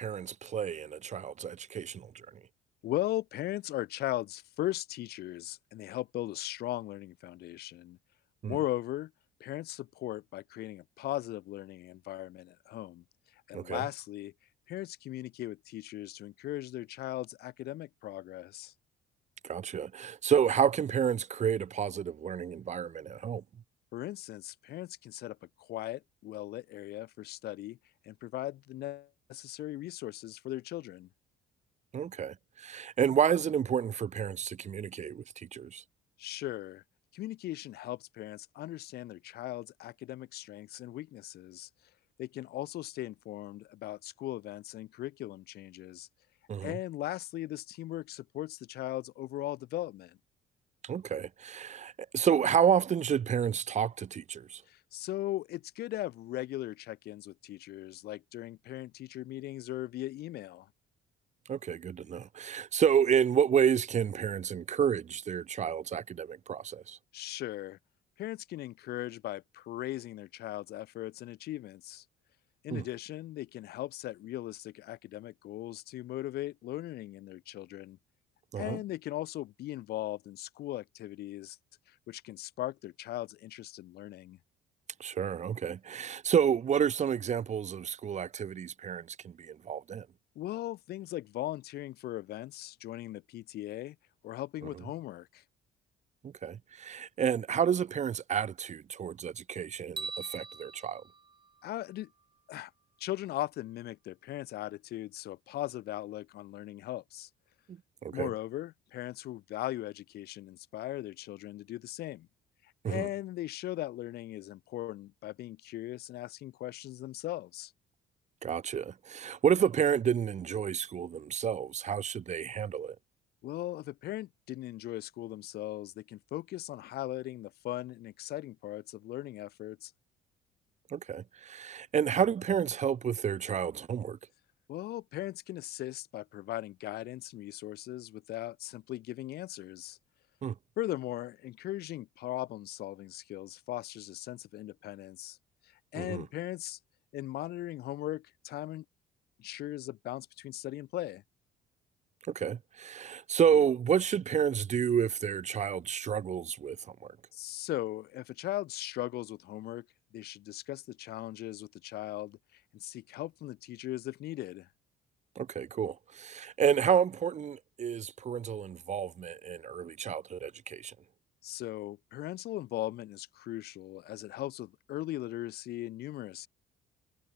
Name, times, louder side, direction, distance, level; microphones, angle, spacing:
voice 1, 0.0-2.3 8.4-8.6 13.5-13.8 19.4-23.4 31.9-35.8 46.5-46.7 50.8-54.6 61.5-67.0 72.7-72.8 78.5-78.8 85.0-90.1 96.4-101.0 108.0-108.3 112.8-113.1 118.4-123.0 130.9-134.2 140.4-140.5 145.9-146.3 152.3-156.8 165.4-170.9, right 8 dB, 45° right, 2.4 m, -30 dB
voice 2, 2.8-8.0 8.4-9.1 9.4-13.0 13.5-14.3 14.7-18.7 23.9-27.8 28.0-31.1 36.2-36.8 37.1-41.7 42.2-46.1 46.6-50.2 54.7-60.7 67.1-67.8 68.2-72.0 72.6-78.0 78.6-81.6 81.9-84.4 90.3-93.9 94.2-95.4 101.6-102.1 102.5-102.7 103.0-107.3 108.1-112.3 112.9-117.7 123.4-129.9 134.7-140.0 140.8-145.4 145.9-146.8 147.1-148.8 149.4-151.2 157.3-159.8 160.1-164.7 171.4-176.5, left 15 dB, 70° left, 1.4 m, -38 dB
sound 1, 100.0-102.2, right 5 dB, 30° right, 6.3 m, -43 dB
cardioid pair, 110°, 17 cm